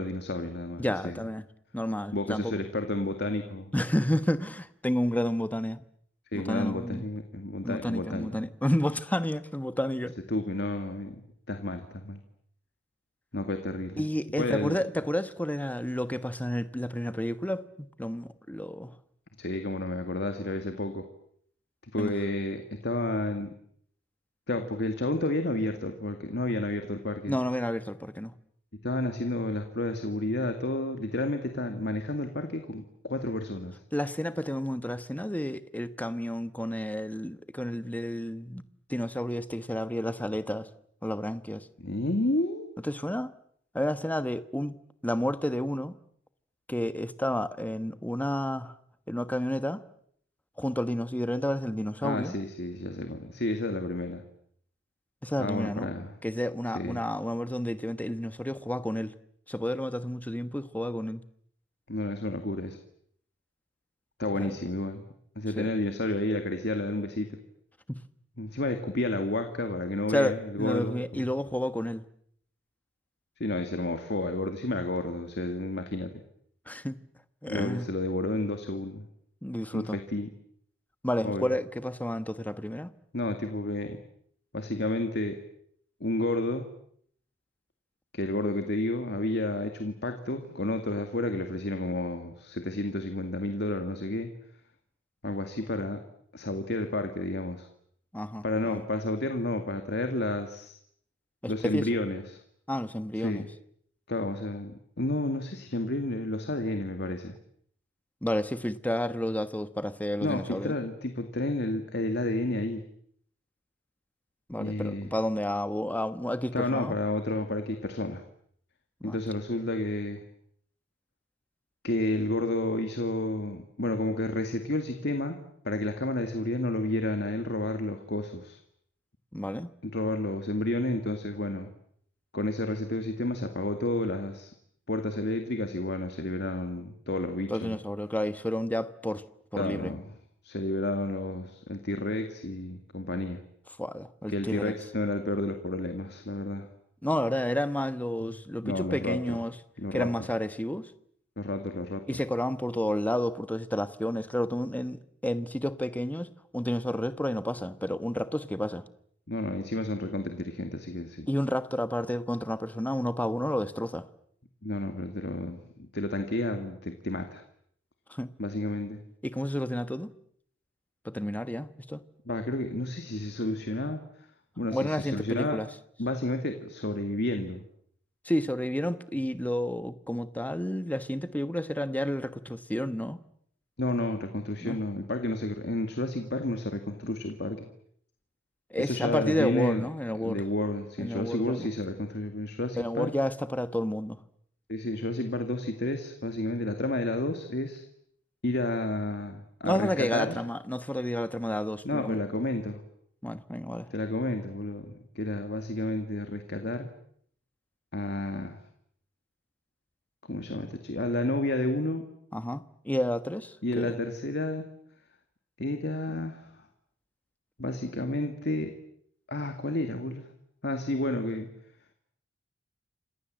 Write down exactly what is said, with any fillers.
dinosaurios nada más, Ya, sí. también, normal, Vos que sos el tampoco. experto en botánico, Tengo un grado en botánica. sí, un Botania grado en no, en botánica, en en bota- en botánica, en botánica. botánica, en botánica, en botánica. Ese estúpido, no, estás mal, estás mal. No, pero es terrible. Y eh, ¿te Pues, acuerdas, te acuerdas cuál era lo que pasa en el- la primera película? Lo, lo... sí, como no me acordaba si lo vi hace poco. Tipo Venga. que estaban. Claro, porque el chabón todavía no abierto el parque, no habían abierto el No, no parque. habían abierto el parque, no. Estaban haciendo las pruebas de seguridad, todo. Literalmente estaban manejando el parque con cuatro personas. La escena, espérate un momento, la escena de el camión con el, con el, el dinosaurio este que se le abría las aletas o las branquias. ¿Eh? ¿No te suena? Hay una escena de un, la muerte de uno que estaba en una, en una camioneta junto al dinosaurio y de repente aparece el Ah, dinosaurio. sí, sí, ya sé cuál es. Sí, esa es la primera. Esa es la Ah, primera, bueno, ¿no? Que para. es de una, una, Sí. una muerte donde literalmente el dinosaurio juega con él. Se podía lo matar hace mucho tiempo y juega con él. No, es una locura eso. Está ¿Sabes? buenísimo igual. O sea, tener al Sí. dinosaurio ahí, acariciarle, dar un besito. Encima le escupía la huasca para que no vea Claro, el no, gordo. y luego juega con él. Sí, no, y se lo morfó al gordo. Encima era gordo, o sea, imagínate. Lo- se lo devoró en dos segundos. Un Disfrutó. festín. Vale, ¿cuál Obvio. e- ¿qué pasaba entonces la primera? No, tipo que básicamente un gordo, que el gordo que te digo, había hecho un pacto con otros de afuera que le ofrecieron como setecientos cincuenta mil dólares, no sé qué, algo así para sabotear el parque, digamos. Ajá, Para no, vale. para sabotear no, para traer las, los Especies. embriones. Ah, los embriones. Sí, claro, o sea, no, no sé si embriones, los A D N me parece. Vale, sí, filtrar los datos para hacer los No, dinosaurios. filtrar, tipo, traen el, el A D N ahí. Vale, pero ¿para Eh, dónde? A, a, a X claro, persona, no, para ¿no? otro, para X personas. Vale. Entonces resulta que, que el gordo hizo, bueno, como que reseteó el sistema para que las cámaras de seguridad no lo vieran a él robar los cosos, Vale. robar los embriones. Entonces, bueno, con ese reseteo del sistema se apagó todo, las puertas eléctricas y bueno, se liberaron todos los Los bichos. dinosaurios, claro, y fueron ya por, por libre. Claro, se liberaron los, el T-Rex y compañía. Fua, Que el el T-Rex T-Rex. no era el peor de los problemas, la verdad. No, la verdad, eran más los, los No, bichos los raptors, pequeños los que eran más raptors, agresivos los raptors, los y raptors. se colaban por todos lados, por todas las instalaciones. Claro, tú en, en sitios pequeños, un dinosaurio Rex por ahí no pasa, pero un raptor sí que pasa. No, no, encima son recontra inteligentes, así que Y sí. un raptor, aparte contra una persona, uno para uno lo destroza. No, no, pero te lo, te lo tanquea, te, te mata, básicamente. ¿Y cómo se soluciona todo? Para terminar ya, esto. Va, creo que, no sé si se solucionaba, bueno, si Mueren se las siguientes películas. solucionaba básicamente sobreviviendo. Sí, sobrevivieron y lo como tal, las siguientes películas eran ya la reconstrucción, ¿no? No, no, reconstrucción no. El ¿No? parque no se, en Jurassic Park no se reconstruye el parque. Eso Es a ya partir del World, ¿no? En el viene de World. World, sí, en En el Jurassic World, World sí se claro. reconstruye, pero en En el Jurassic World ya Park, está para todo el mundo. sí, sí, Jurassic Park dos y tres básicamente la trama de la dos es ir a, No a hace falta que diga la trama, rescatar. no hace falta que diga la trama de la dos, No, pero la pero comento. bueno, venga, vale. Te la comento, boludo. Que era básicamente rescatar a. ¿Cómo se llama esta chica? A la novia de uno. Ajá. ¿Y a la tres? Y en la ¿Qué? tercera era. Básicamente. Ah, ¿cuál era, boludo? Ah, sí, bueno, que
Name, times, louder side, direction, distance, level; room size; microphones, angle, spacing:
voice 1, 0.0-1.2 2.1-3.7 6.3-8.5 10.3-12.2 13.3-14.0 14.4-14.8 19.4-21.0 21.9-23.5 24.5-27.3 28.8-33.8 41.8-42.7 52.0-54.2 55.4-56.1 56.7-57.0 61.9-62.8 64.2-65.0 65.4-67.4 68.4-71.2 73.4-76.2 77.5-79.1 79.7-80.3 81.2-81.5 83.1-84.0 84.5-85.4 86.0-86.7 88.1-94.3 95.2-96.0 96.3-97.7 98.4-100.7 101.5-102.4 103.2-103.5 104.1-107.3 110.2-112.8 114.6-115.1 116.5-118.2 119.0-120.2 121.8-125.4 125.6-128.6 129.8-131.7 132.3-134.5 134.9-137.8 139.6-140.0 140.4-143.4 144.3-146.7 148.2-148.3 148.6-149.4 149.8-150.1 151.4-152.0 159.3-161.3 164.6-167.4 168.4-169.0 172.3-174.0 174.6-175.6 176.0-177.6 183.8-187.7 188.8-189.8 190.2-193.1 194.7-197.8 198.4-200.4 201.8-202.8 203.9-206.9 207.9-208.6 210.3-212.1 213.6-214.6 215.6-216.5 217.6-218.7 219.3-220.3 220.6-221.5, left 1 dB, 60° left, 2.2 m, -31 dB
voice 2, 0.8-1.4 1.7-2.6 3.7-5.8 6.3-7.1 7.6-10.1 14.0-18.9 22.0-22.1 27.3-28.3 33.9-38.6 38.9-40.7 41.0-41.7 42.8-43.3 43.7-44.7 45.0-46.0 46.7-48.7 49.1-49.8 50.6-52.4 55.2-55.9 56.2-59.1 59.5-61.2 64.3-64.5 65.6-65.7 67.9-68.0 70.1-72.0 76.7-77.0 77.4-77.9 79.4-80.0 81.0-82.9 98.1-98.8 101.4-101.9 102.7-103.5 108.2-110.8 114.5-117.0 119.0-119.2 129.3-129.7 137.5-139.2 139.5-139.9 143.8-144.8 147.0-149.5 149.9-150.9 152.1-158.8 161.3-164.1 168.1-168.3 169.2-170.1 171.0-172.0 174.7-175.7 178.2-183.2 184.6-184.8 188.7-190.4 191.0-191.7 192.8-194.2 199.6-202.2 203.2-203.9 212.3-214.0, left 1 dB, 10° left, 1.2 m, -31 dB
29.5 x 26.5 x 7.7 m
head